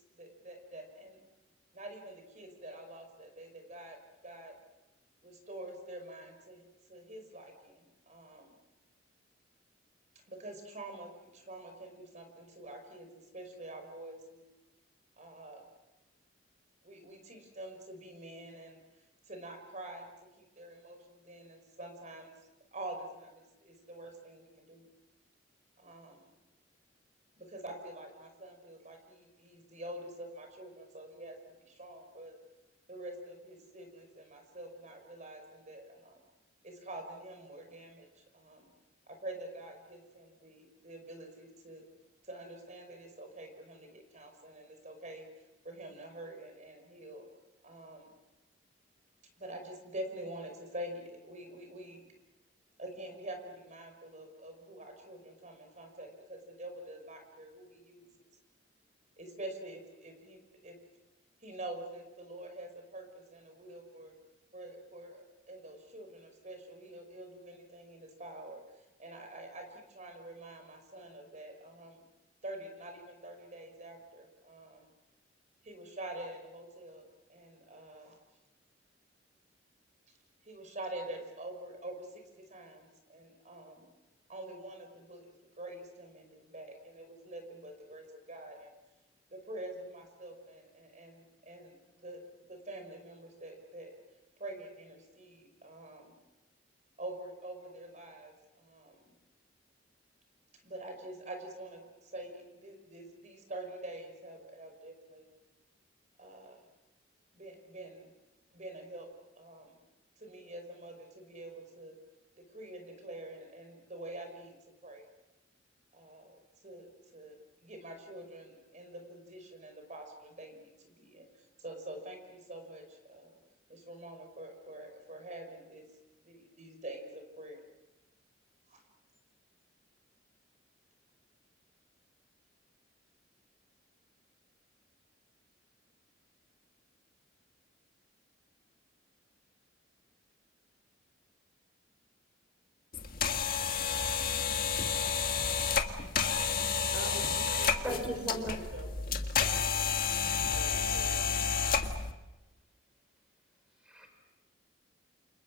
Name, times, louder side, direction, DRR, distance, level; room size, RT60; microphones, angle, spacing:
voice 1, 0.2-1.2 1.7-4.0 4.2-4.5 5.2-6.6 6.9-8.6 10.3-14.5 15.2-15.6 16.8-18.8 19.3-22.3 22.7-24.9 25.8-26.3 27.4-32.4 32.9-36.2 36.6-38.7 39.1-41.8 42.2-45.3 45.6-47.3 47.6-48.1 49.4-52.0 52.8-58.1 59.2-60.8 61.4-64.1 64.5-72.0 72.4-74.9 75.6-77.0 77.3-78.1 80.4-83.9 84.3-88.7 89.3-92.2 92.5-94.0 94.4-96.1 97.0-99.1 100.6-105.3 106.2-106.6 107.3-108.1 108.5-109.1 109.4-109.8 110.2-112.0 112.5-114.6 114.8-115.1 115.9-116.4 116.6-116.9 117.1-123.4 123.7-125.9 126.2-127.6 128.7-128.8, right 1 dB, 40° right, 5 dB, 5.5 m, -46 dB
sound 1, 142.9-152.1, left 6 dB, 50° left, 1.8 m, -31 dB
voice 2, 146.9-148.4 148.7-151.2, right 1 dB, 70° right, 6 dB, 5.6 m, -46 dB
voice 3, 147.5-148.6 153.8-154.1, equal, 5° right, 3 dB, 6.0 m, -37 dB
29.0 x 28.5 x 6.4 m, 1.0 s
head